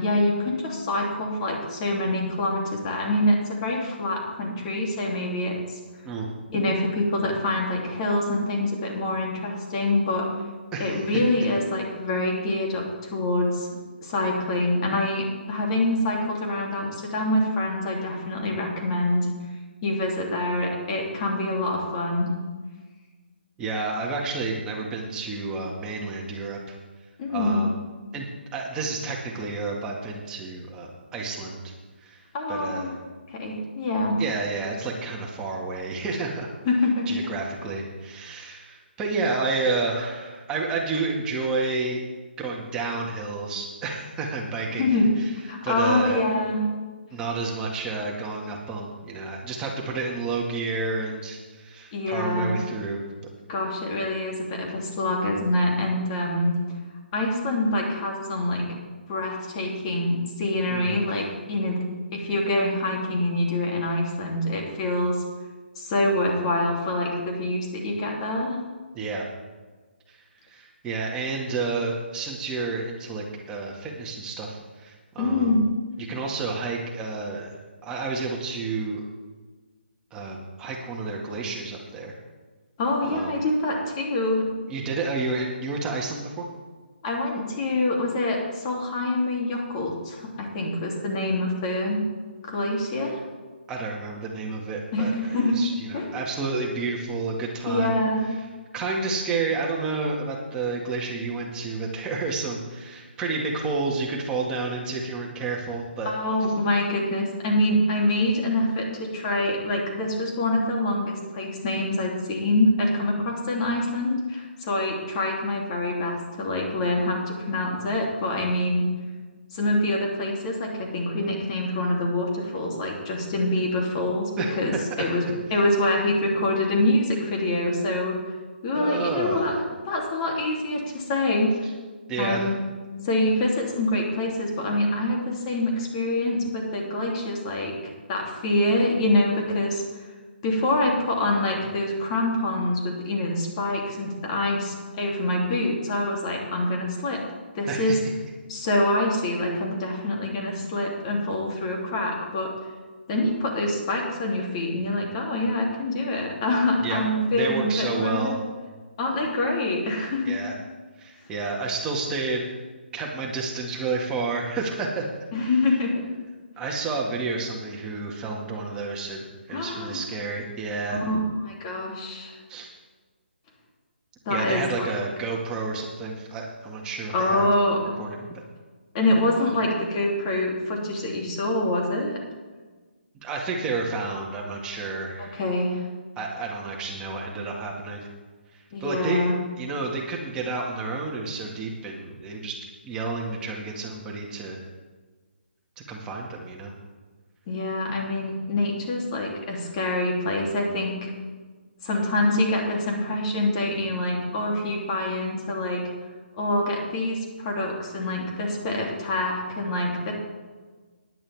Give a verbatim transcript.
Yeah, you could just cycle like so many kilometers there. I mean, it's a very flat country, so maybe it's, Mm. you know, for people that find like hills and things a bit more interesting, but it really is like very geared up towards cycling. And I, having cycled around Amsterdam with friends, I definitely recommend you visit there. It, it can be a lot of fun. Yeah, I've actually never been to uh, mainland Europe. Um, Mm. and uh, this is technically Europe. I've been to uh, Iceland, but uh, Oh, okay. Yeah. yeah, yeah, it's like kind of far away geographically. But yeah, I uh, I, I do enjoy going down hills and biking, but Oh, uh, yeah. not as much uh, going up them. You know, I just have to put it in low gear and power my way Yeah. through. But Gosh, it really is a bit of a slog, isn't it? And um Iceland like has some like breathtaking scenery. mm, Like, you know, if you're going hiking and you do it in Iceland, it feels so worthwhile for like the views that you get there. yeah, yeah, and uh, since you're into like uh, fitness and stuff, um, Mm. you can also hike. Uh, I, I was able to um, hike one of their glaciers up there. Oh yeah, I Um, did that too. you did it? Oh, you were you were to Iceland before? I went to, was it Solheimjökull, I think was the name of the glacier. I don't remember the name of it, but it was, you know, absolutely beautiful, a good time. Yeah. Kind of scary. I don't know about the glacier you went to, but there are some pretty big holes you could fall down into if you weren't careful. But Oh my goodness. I mean, I made an effort to try, like, this was one of the longest place names I'd seen, I'd come across in Iceland. So I tried my very best to, like, learn how to pronounce it. But I mean, some of the other places, like, I think we nicknamed one of the waterfalls, like, Justin Bieber Falls because it was, it was where he'd recorded a music video. So we were like, you know uh, what? That's a lot easier to say. yeah, Um, so you visit some great places, but I mean, I had the same experience with the glaciers, like that fear, you know, because before I put on like those crampons with, you know, the spikes into the ice over my boots, I was like, I'm gonna slip. This is so icy, like I'm definitely gonna slip and fall through a crack. But then you put those spikes on your feet and you're like, oh yeah, I can do it. yeah, I'm they feeling work a bit so more, well. aren't they great? Yeah, yeah. I still stayed, kept my distance really far. I saw a video of somebody who filmed one of those. It, it was really scary. Yeah. Oh my gosh. Yeah, That they had is, like a GoPro or something. I, I'm not sure what they had oh, recording, but and it wasn't like the GoPro footage that you saw, was it? I think they were found. I'm not sure. Okay. I, I don't actually know what ended up happening. But like they, Yeah. you know, they couldn't get out on their own. It was so deep, and they were just yelling to try to get somebody to to come find them. You know. Yeah, I mean, nature's like a scary place. I think sometimes you get this impression, don't you? Like, oh, if you buy into like, oh, I'll get these products and like this bit of tech and like the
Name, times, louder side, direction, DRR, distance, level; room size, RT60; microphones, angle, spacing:
voice 1, 0.0-5.6 6.5-10.3 10.8-19.3 19.8-22.4 27.2-27.7 32.3-33.0 33.3-34.2 36.6-37.1 44.8-45.1 45.5-46.6 51.9-52.6 53.5-56.6 57.1-58.7 59.1-61.8 62.1-65.2 65.7-68.6 75.2-75.7 82.8-84.4 87.0-92.0 92.4-93.2 94.9-95.6 95.9-96.1 97.7-98.3 106.0-118.9 119.5-125.2 125.5-128.2 128.6-129.5 129.9-131.7 132.2-132.6 133.0-137.7 138.1-139.8 140.4-147.2 147.5-148.0 148.5-152.5 153.1-158.4 159.0-160.4 165.3-166.0 169.5-170.0 170.9-172.4 174.2-174.9 177.1-177.8 178.9-182.2 185.2-185.8 188.7-189.4 197.5-201.1 201.8-205.8 206.4-210.1, left 1 dB, 30° left, -1 dB, 3.1 m, -25 dB
voice 2, 10.7-11.1 23.6-26.6 27.3-27.8 28.1-31.7 32.0-32.2 32.5-32.9 34.2-36.5 37.1-42.0 42.4-44.9 45.6-46.2 47.1-53.3 60.7-61.1 68.9-69.2 70.1-70.2 70.5-75.5 76.0-77.6 77.8-79.1 80.1-82.1 83.0-83.3 84.7-86.5 93.7-97.9 98.7-106.1 124.4-124.6 128.7-129.5 132.1-132.5 147.7-148.0 156.8-157.0 157.3-158.4 160.2-160.6 161.0-162.5 162.9-165.5 166.6-171.0 172.5-172.7 174.3-177.5 178.0-178.4 183.1-185.4 186.2-188.1 188.5-189.2 189.6-192.6 192.8-194.7 195.9-196.7, right 3 dB, 15° right, -2 dB, 2.0 m, -30 dB
16.5 x 11.0 x 3.6 m, 1.4 s
figure-of-eight pair, 145°, 6 cm